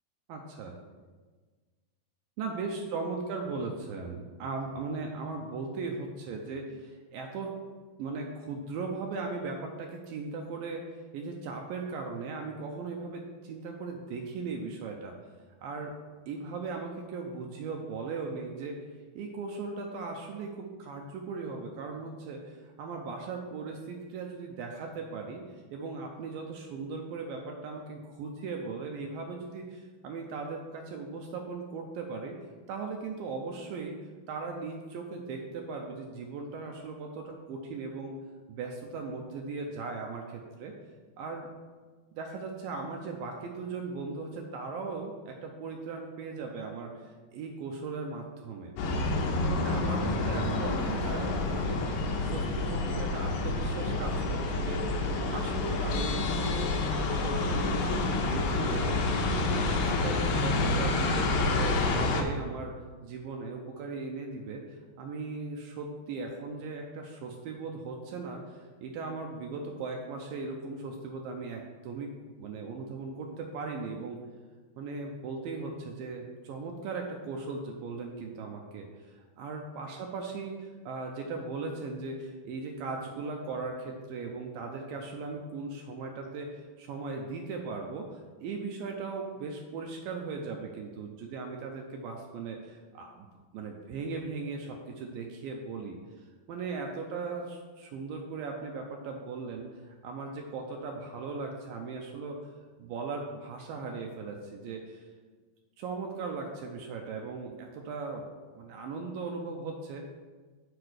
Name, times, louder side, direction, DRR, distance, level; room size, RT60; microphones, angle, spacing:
voice 1, 0.3-0.7 2.4-7.5 8.0-10.8 11.1-15.2 15.6-16.0 16.3-18.8 19.2-25.4 25.7-32.4 32.7-34.0 34.3-38.2 38.5-40.7 41.2-41.5 42.1-48.7 49.4-51.8 52.2-54.8 55.3-56.8 57.2-59.1 59.5-62.7 63.0-72.1 72.4-74.2 74.8-93.3 93.5-96.0 96.5-102.4 102.8-105.1 105.8-108.3 108.5-110.0, right 4 dB, 80° right, 2 dB, 2.2 m, -38 dB
sound 1, 48.8-62.2, left 2 dB, 85° left, 1.7 m, -28 dB
6.8 x 4.3 x 6.3 m, 1.4 s
omnidirectional pair, 4.5 m